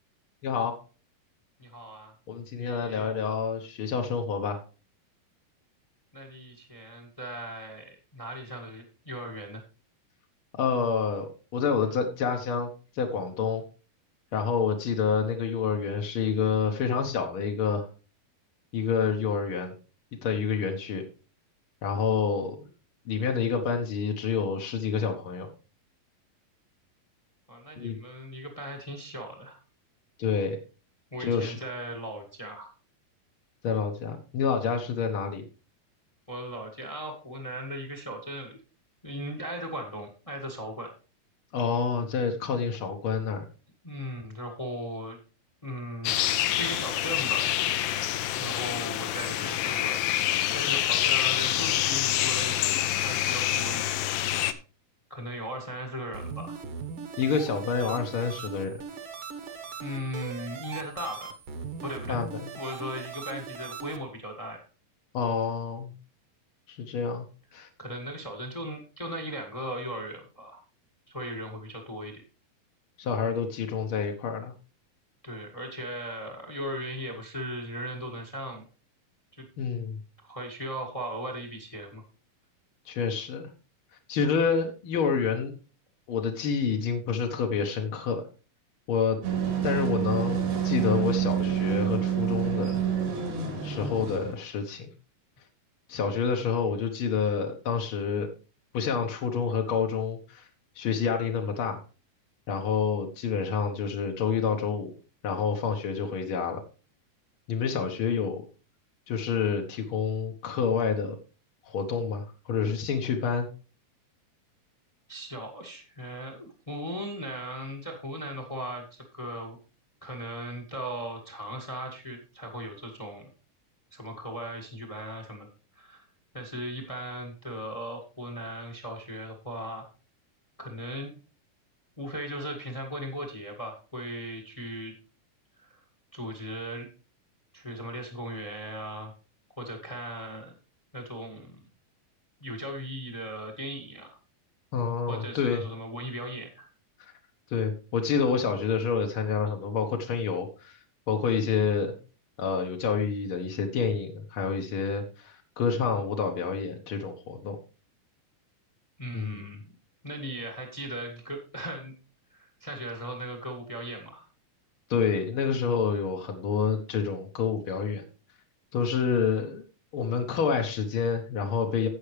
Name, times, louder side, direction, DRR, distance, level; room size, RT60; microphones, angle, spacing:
voice 1, 0.4-0.7 2.3-4.6 10.6-12.7 12.9-13.6 14.3-17.9 18.7-19.7 20.2-21.0 21.8-22.7 23.0-25.5 27.8-28.0 30.2-30.6 31.2-31.6 33.6-35.4 41.5-43.4 57.2-58.7 62.1-62.3 65.1-65.9 66.7-67.2 67.5-67.7 73.0-74.5 79.6-80.0 82.8-83.5 84.1-85.5 86.1-88.2 88.9-89.2 89.6-92.7 93.6-94.9 95.9-98.3 98.7-100.5 100.7-101.8 102.5-104.9 105.2-106.6 107.5-108.4 109.1-111.1 111.7-113.5 144.7-145.6 147.5-150.8 151.1-151.9 152.4-157.6 159.1-159.4 164.9-168.0 168.7-169.6 169.9-171.9, left 6 dB, 70° left, 2 dB, 1.3 m, -28 dB
voice 2, 1.6-2.1 2.5-3.1 6.1-9.6 27.5-29.6 31.1-32.7 36.3-38.6 39.0-40.9 43.8-45.2 45.6-47.5 48.3-50.2 50.5-52.5 53.0-53.9 55.1-56.6 59.8-61.3 61.8-62.2 62.5-64.6 67.8-70.6 71.1-72.1 75.2-78.7 79.4-79.5 80.2-82.0 115.1-119.6 120.0-123.3 123.9-125.5 125.7-126.0 126.3-129.9 130.6-131.1 132.0-134.9 135.6-135.8 136.1-136.9 137.5-139.1 139.6-140.5 140.9-141.5 142.4-144.1 145.1-146.7 159.0-159.7 160.0-161.9 162.3-164.3, equal, 30° left, 3 dB, 0.6 m, -37 dB
sound 1, 46.0-54.5, left 13 dB, 85° left, 2.5 m, -27 dB
sound 2, 56.1-64.0, right 5 dB, 55° right, 1.5 m, -40 dB
sound 3, 89.2-94.3, right 9 dB, 85° right, 4.8 m, -28 dB
16.5 x 5.9 x 3.3 m, 0.35 s
omnidirectional pair, 4.0 m